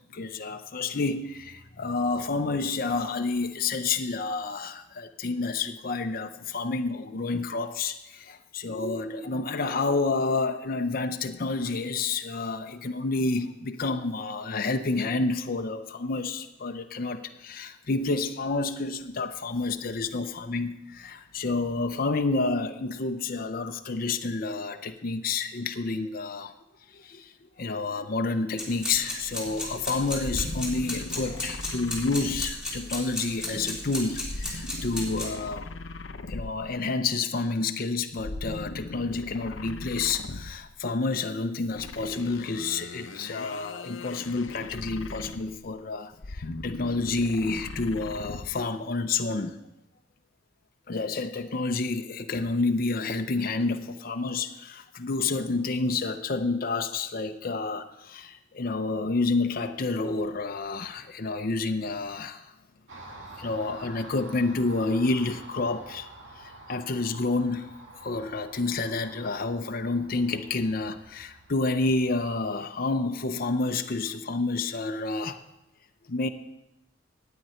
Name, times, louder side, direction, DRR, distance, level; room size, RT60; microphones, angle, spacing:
voice 1, 0.1-26.5 26.9-27.3 27.6-35.7 36.2-49.6 50.9-62.5 63.4-66.1 66.4-67.7 68.0-75.4 76.1-76.3, left 3 dB, 50° left, 7 dB, 0.7 m, -29 dB
sound 1, 28.6-35.2, left 1 dB, 5° right, 3.5 m, -35 dB
sound 2, 30.2-33.2 34.2-36.9 38.1-40.7 41.7-45.7 46.1-48.6, left 2 dB, 85° left, 0.7 m, -39 dB
Car passing by, 62.9-72.3, right 2 dB, 80° right, 2.2 m, -48 dB
15.5 x 9.3 x 4.4 m, 0.90 s
head